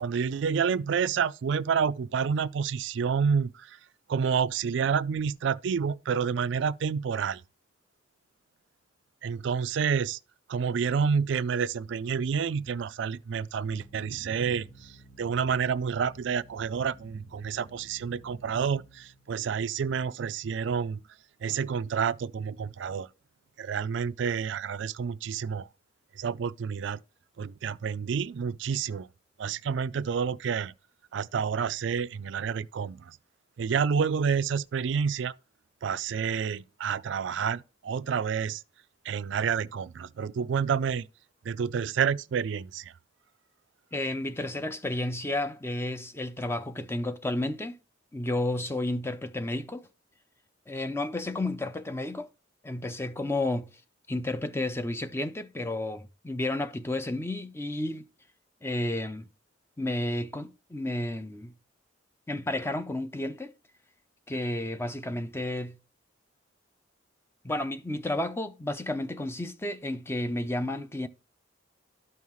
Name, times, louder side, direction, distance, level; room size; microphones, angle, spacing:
voice 1, 0.0-3.7 4.1-7.4 9.2-10.2 10.5-14.7 15.2-21.0 21.4-23.1 23.6-25.7 26.2-27.0 27.4-29.1 29.4-30.7 31.1-33.2 33.6-35.3 35.8-38.6 39.1-41.0 41.5-42.9, right 6 dB, 65° right, 0.3 m, -29 dB
Organ, 12.6-22.2, right 1 dB, 30° left, 1.3 m, -57 dB
voice 2, 43.9-47.8 48.1-49.8 50.7-52.3 52.6-53.7 54.1-58.0 58.6-59.3 59.8-61.5 62.3-63.5 64.3-65.8 67.4-71.1, left 1 dB, 15° left, 0.5 m, -32 dB
12.0 x 5.5 x 3.0 m
head